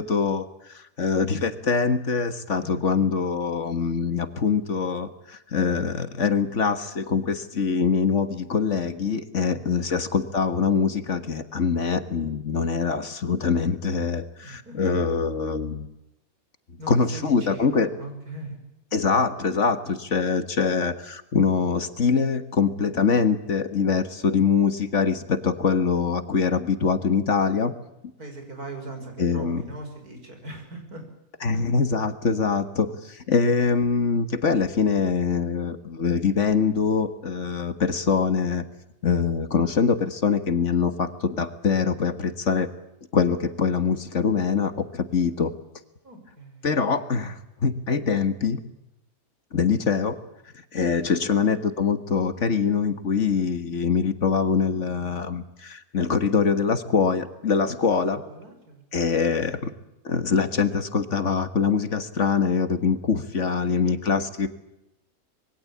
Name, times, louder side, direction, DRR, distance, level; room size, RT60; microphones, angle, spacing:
voice 1, 0.0-15.9 16.9-17.9 18.9-27.7 29.2-29.6 31.4-38.6 39.0-42.7 43.1-45.5 46.6-48.6 49.5-50.2 50.7-58.2 58.9-59.7 60.0-64.5, left 5 dB, 50° left, 11 dB, 1.9 m, -24 dB
voice 2, 2.6-3.1 9.5-10.0 14.4-15.0 16.8-18.6 28.2-31.0 31.5-31.6 46.0-46.8 50.9-51.4 58.2-59.0 63.4-63.9, right 2 dB, 80° right, 5 dB, 6.3 m, -40 dB
26.0 x 22.0 x 8.6 m, 0.87 s
omnidirectional pair, 1.6 m